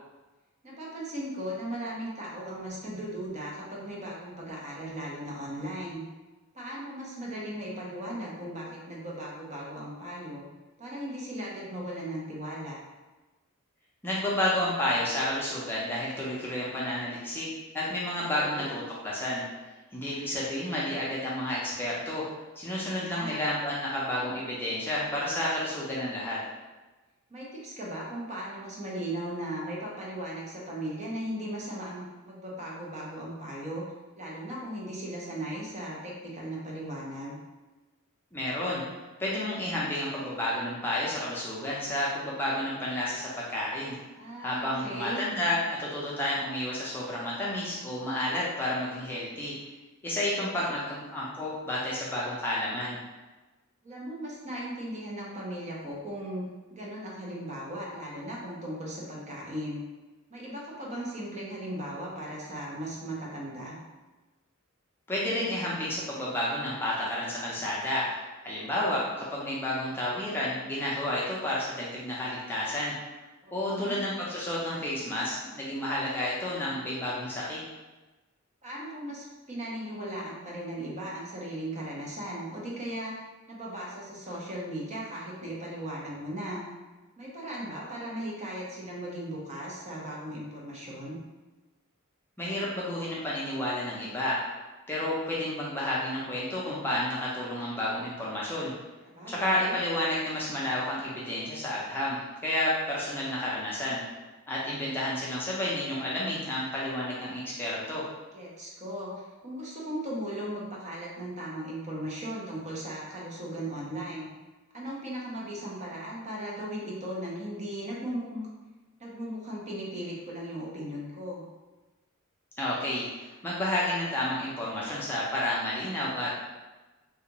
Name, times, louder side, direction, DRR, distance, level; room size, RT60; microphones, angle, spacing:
voice 1, 0.6-6.0 6.5-10.4 10.8-12.8 18.1-18.7 22.9-23.4 27.3-33.8 34.2-37.4 44.1-45.3 53.8-56.4 56.7-59.8 60.3-63.8 73.4-74.0 78.6-83.1 83.5-86.6 87.2-91.2 99.2-99.7 108.3-114.3 114.7-118.5 119.0-121.4, right 1 dB, 35° right, -4 dB, 0.7 m, -37 dB
voice 2, 14.0-17.5 17.7-19.4 19.9-22.2 22.6-26.4 38.3-38.8 39.2-44.0 44.4-49.5 50.0-53.0 65.1-68.1 68.4-72.9 73.5-77.6 92.4-94.4 94.9-98.7 99.3-104.0 104.5-108.0 122.6-126.3, left 1 dB, 10° left, -6 dB, 0.5 m, -31 dB
3.4 x 2.5 x 2.9 m, 1.2 s
head